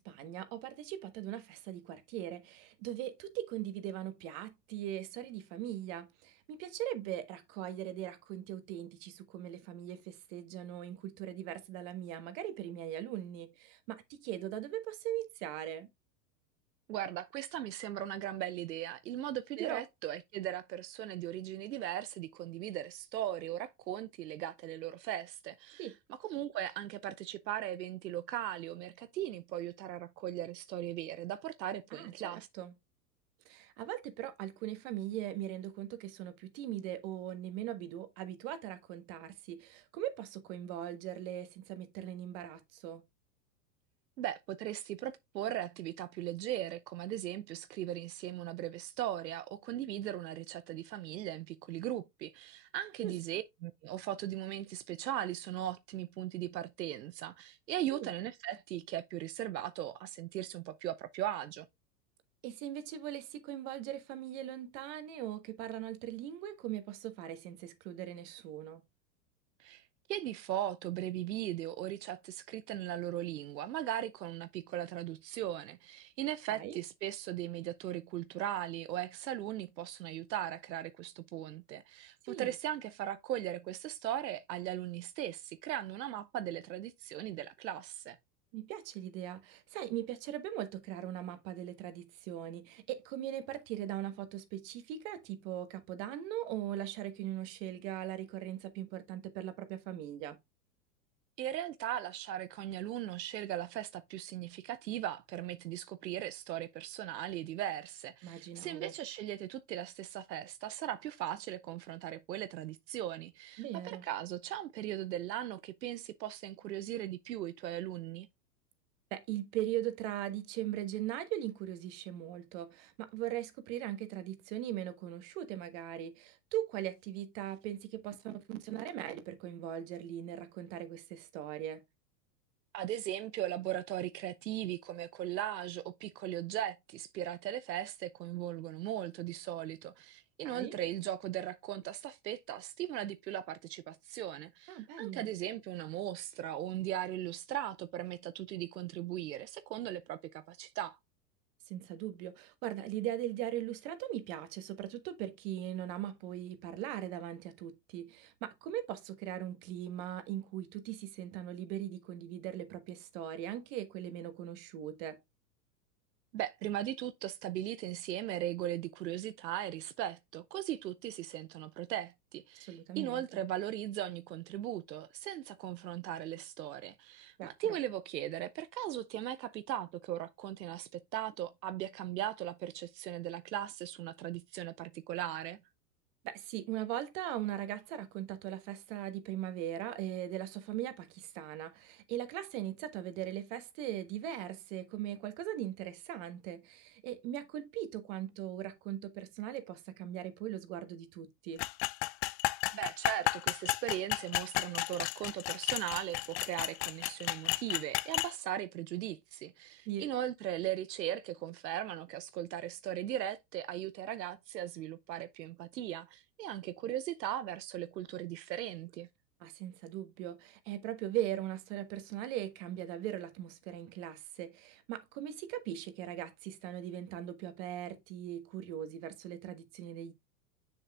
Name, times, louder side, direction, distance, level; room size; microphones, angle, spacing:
voice 1, 0.0-15.9 19.6-19.8 25.8-25.9 31.9-32.7 33.4-43.0 53.0-53.1 57.9-58.1 62.4-68.8 76.5-76.8 82.3-82.5 88.5-100.4 108.2-108.9 113.6-114.0 119.1-131.8 140.4-140.8 144.7-145.3 151.7-165.2 172.7-173.2 177.4-177.5 186.2-201.6 209.9-210.0 219.4-230.1, right 12 dB, 50° right, 1.5 m, -40 dB
voice 2, 16.9-25.9 26.2-32.5 44.2-61.7 69.6-88.2 101.4-118.3 132.7-151.0 166.3-185.6 202.7-219.1, right 12 dB, 90° right, 0.7 m, -38 dB
sound 1, 201.6-208.3, left 18 dB, 45° left, 0.5 m, -33 dB
7.2 x 6.6 x 2.4 m
hypercardioid pair, 125°, 49 cm